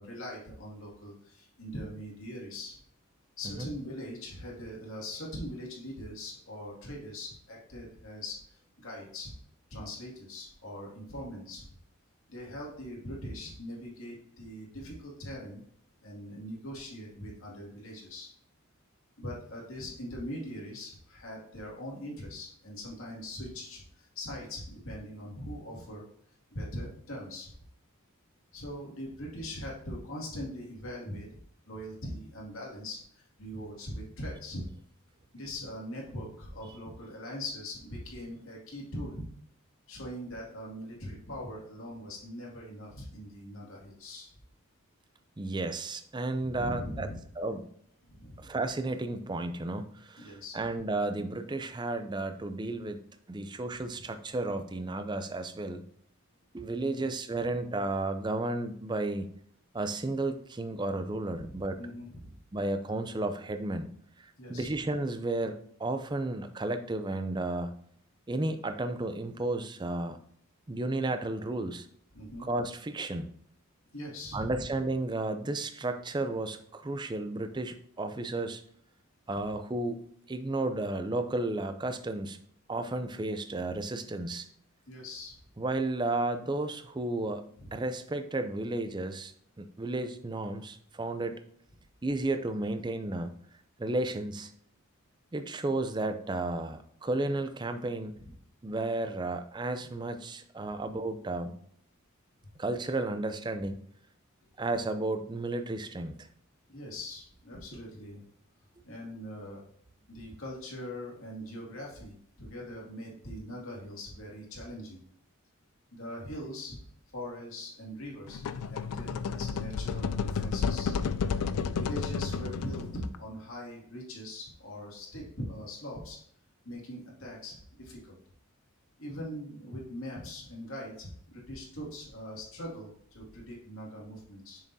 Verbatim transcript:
relied on local intermediaries. Mm-hmm. Certain village had uh, certain village leaders or traders acted as guides, translators, or informants. They helped the British navigate the difficult terrain and negotiate with other villages. But uh, these intermediaries had their own interests and sometimes switched sides depending on who offered better terms. So the British had to constantly evaluate loyalty and balance rewards with threats. This uh, network of local alliances became a key tool, showing that uh, military power alone was never enough in the Naga Hills. Yes, and uh, that's a fascinating point, you know. Yes. And uh, the British had uh, to deal with the social structure of the Nagas as well. Villages weren't uh, governed by a single king or a ruler, but Mhm. by a council of headmen. Yes. Decisions were often collective, and uh, any attempt to impose uh, unilateral rules Mhm. caused friction. Yes. Understanding uh, this structure was crucial. British officers uh, who ignored uh, local uh, customs often faced uh, resistance, Yes. while uh, those who uh, respected villages, village norms found it easier to maintain uh, relations. It shows that uh, colonial campaign were uh, as much uh, about uh, cultural understanding as about military strength. Yes, absolutely. And uh, the culture and geography together made the Naga Hills very challenging. The hills, forests, and rivers acted as natural defenses. Villages were built on high ridges or steep uh, slopes, making attacks difficult. Even with maps and guides, British troops uh, struggled to predict Naga movements.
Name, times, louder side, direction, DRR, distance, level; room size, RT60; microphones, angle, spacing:
voice 1, 0.0-2.8 3.4-8.4 8.8-9.3 9.7-11.7 12.3-15.6 16.0-18.3 19.2-26.0 26.5-27.5 28.5-31.4 31.7-34.7 35.3-39.3 39.9-44.3 46.5-47.2 48.1-48.6 50.2-50.6 56.9-57.0 61.3-62.4 64.4-64.7 72.1-72.5 73.9-74.6 84.9-85.3 87.6-87.7 98.2-98.3 106.7-108.2 108.8-109.7 110.1-115.0 115.9-116.8 117.1-118.4 118.7-120.9 121.7-126.2 126.6-128.2 129.0-134.6, left 1 dB, 70° left, -3 dB, 2.2 m, -41 dB
voice 2, 45.4-47.1 47.4-47.7 48.4-53.0 53.3-55.8 56.5-59.3 59.7-61.8 62.5-63.9 64.2-67.7 68.3-70.2 70.7-71.9 72.4-73.3 74.3-78.6 79.3-80.0 80.3-82.4 82.7-84.5 85.6-87.4 87.7-91.4 92.0-93.3 93.8-94.5 95.3-98.2 98.6-101.6 102.6-103.8 104.6-106.3, right 2 dB, 20° right, 8 dB, 0.4 m, -33 dB
sound 1, 118.3-123.2, left 5 dB, 85° left, 0.4 m, -32 dB
7.1 x 6.1 x 2.7 m, 0.65 s
head